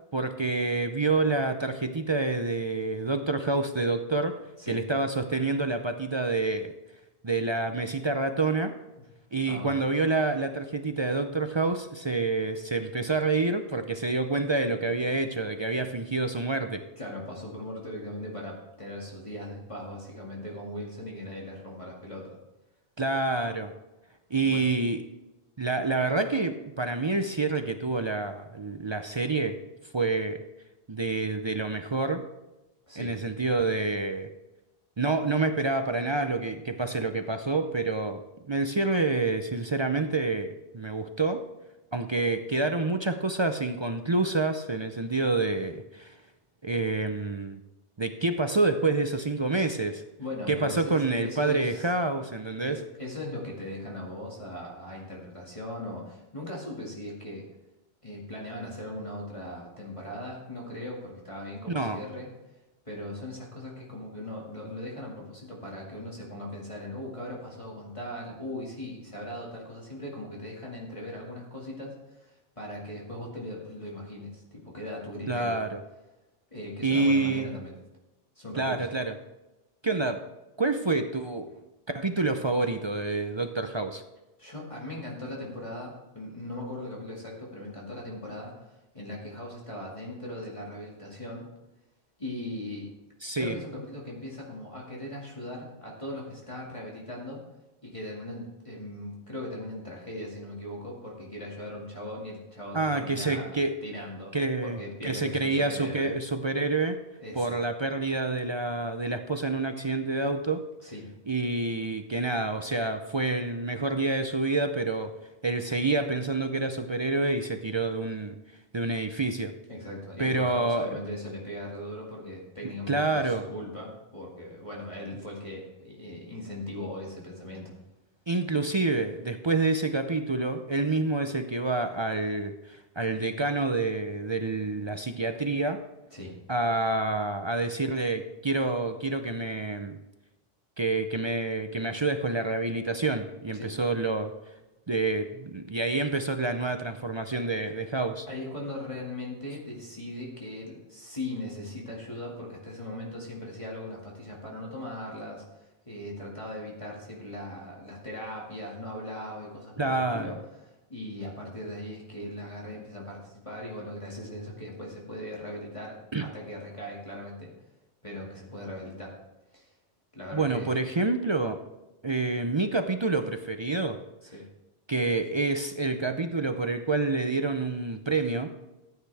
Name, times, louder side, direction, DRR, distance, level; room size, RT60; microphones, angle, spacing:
voice 1, 0.1-4.3 4.7-6.7 7.2-8.7 9.3-16.8 23.0-23.7 24.3-25.0 25.6-29.6 29.9-30.4 30.9-32.2 33.0-34.3 35.0-38.2 38.5-41.5 41.9-46.1 46.6-47.6 48.0-50.0 50.5-52.8 61.7-62.0 75.3-75.8 76.8-77.5 78.5-79.1 79.8-80.2 80.6-81.5 81.9-84.0 93.2-93.6 102.7-103.8 104.3-107.0 107.3-110.6 111.3-115.1 115.4-118.4 118.7-119.5 120.2-120.9 122.9-123.4 128.3-135.8 136.5-140.0 140.8-144.3 144.9-148.3 159.8-160.4 166.1-166.3 170.3-171.6 172.0-174.0 174.9-178.5, right 3 dB, 35° right, 7 dB, 0.5 m, -28 dB
voice 2, 17.0-22.4 24.5-24.6 32.9-33.1 50.2-51.9 52.6-57.4 58.0-62.3 62.9-75.6 76.5-77.7 78.4-78.9 84.4-91.5 92.2-92.9 93.4-97.4 97.8-104.4 104.6-106.1 107.2-107.6 110.8-111.1 119.7-127.8 136.1-136.3 143.5-143.7 148.3-160.4 160.9-167.5 168.0-169.2 169.5-169.7 170.1-170.8 174.2-174.5, left 1 dB, 25° left, -3 dB, 2.3 m, -39 dB
14.5 x 8.7 x 3.5 m, 0.99 s
omnidirectional pair, 1.2 m